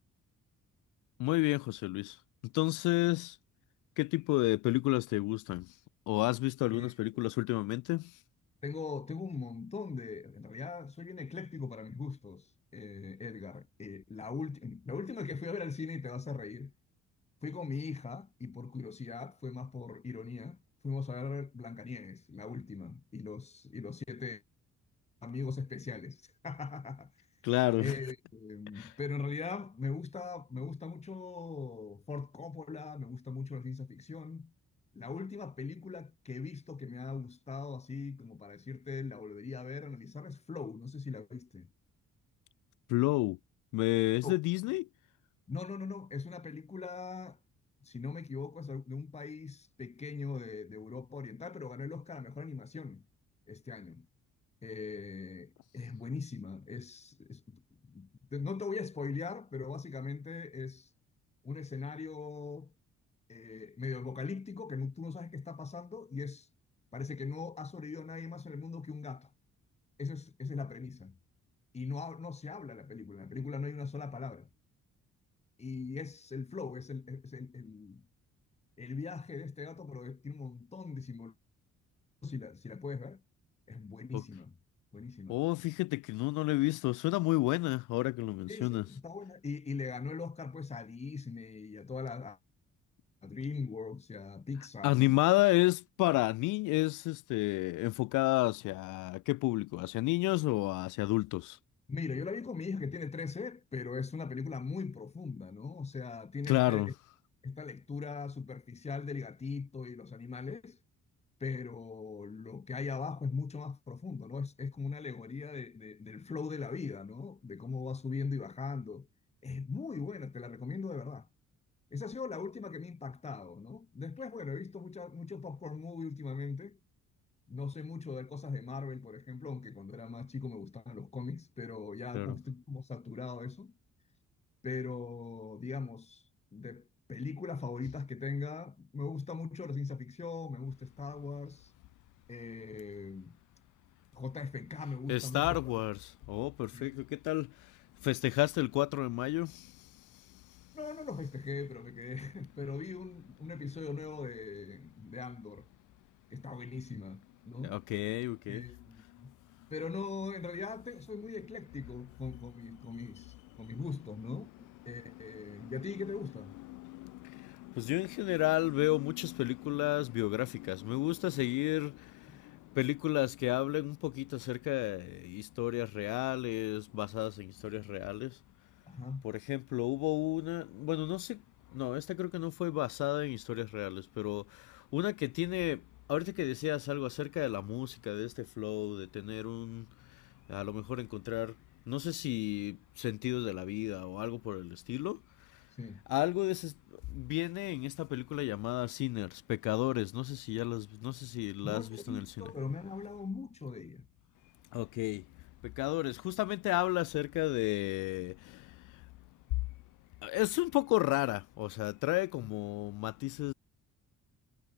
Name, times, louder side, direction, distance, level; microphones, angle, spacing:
voice 1, 1.2-2.1 2.5-3.3 4.0-5.6 6.1-8.0 27.4-27.9 28.8-28.9 42.9-43.4 43.7-44.8 84.1-84.2 85.3-88.8 94.8-101.5 106.5-106.9 132.1-132.4 145.1-146.0 146.3-147.5 148.0-149.5 157.6-158.6 166.7-171.9 172.8-178.3 179.2-181.4 181.7-184.4 184.9-185.8 186.1-189.8 190.5-191.5 191.9-195.2 196.1-196.7 197.1-202.5 204.7-205.2 205.8-208.3 210.2-213.5, left 20 dB, 85° left, 0.5 m, -31 dB
voice 2, 8.6-12.5 12.7-16.7 17.4-24.4 25.2-27.1 27.8-34.5 34.9-41.7 44.2-44.4 45.5-47.4 47.8-53.0 53.5-54.1 54.6-60.9 61.4-62.7 63.3-66.5 66.9-69.3 70.0-71.2 71.7-74.5 75.6-78.0 78.8-81.3 82.2-83.2 83.7-84.5 84.9-85.4 88.5-92.4 93.2-95.2 101.9-106.9 107.4-110.8 111.4-119.1 119.4-121.3 121.9-126.8 127.5-133.7 134.6-136.2 136.5-141.7 142.3-143.4 144.1-145.8 146.7-146.9 150.7-155.7 156.3-157.8 158.5-159.3 159.7-166.6 172.3-172.4 178.9-179.2 195.8-196.0 201.6-204.1, left 5 dB, 20° left, 0.8 m, -40 dB
cardioid pair, 90°, 30 cm